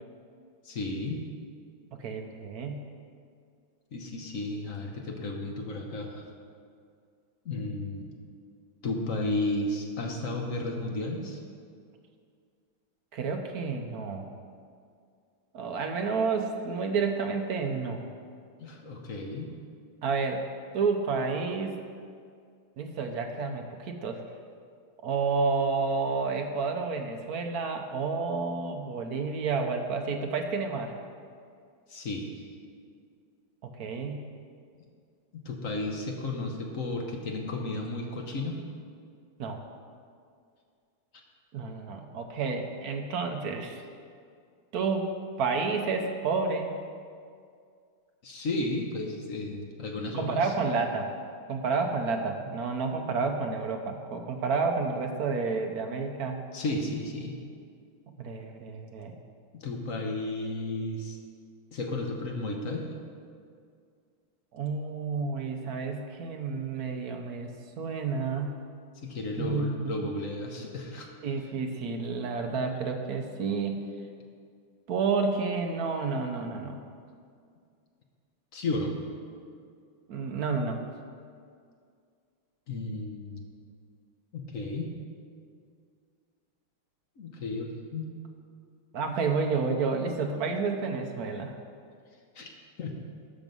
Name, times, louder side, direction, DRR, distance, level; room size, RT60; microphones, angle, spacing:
voice 1, 0.6-1.2 3.9-6.2 7.4-8.1 8.8-11.4 18.6-19.5 31.9-32.5 35.3-38.6 48.2-50.5 56.5-57.3 59.5-61.2 61.7-62.9 69.0-71.1 78.5-79.0 82.7-83.4 84.3-84.9 87.2-88.1 92.3-92.5 92.8-92.9, left 2 dB, 50° left, 1 dB, 1.0 m, -33 dB
voice 2, 2.0-2.9 13.1-14.3 15.5-18.0 20.0-20.4 20.7-21.8 22.8-24.2 25.0-30.9 33.6-34.3 39.4-39.6 41.5-43.8 44.7-45.1 45.4-46.7 50.1-51.1 51.5-56.4 58.2-59.1 64.5-67.5 67.8-68.6 69.4-70.0 71.2-73.8 74.9-76.8 80.1-80.8 88.9-91.5, right 4 dB, 65° right, 4 dB, 1.0 m, -30 dB
12.0 x 6.1 x 5.3 m, 2.2 s
omnidirectional pair, 2.3 m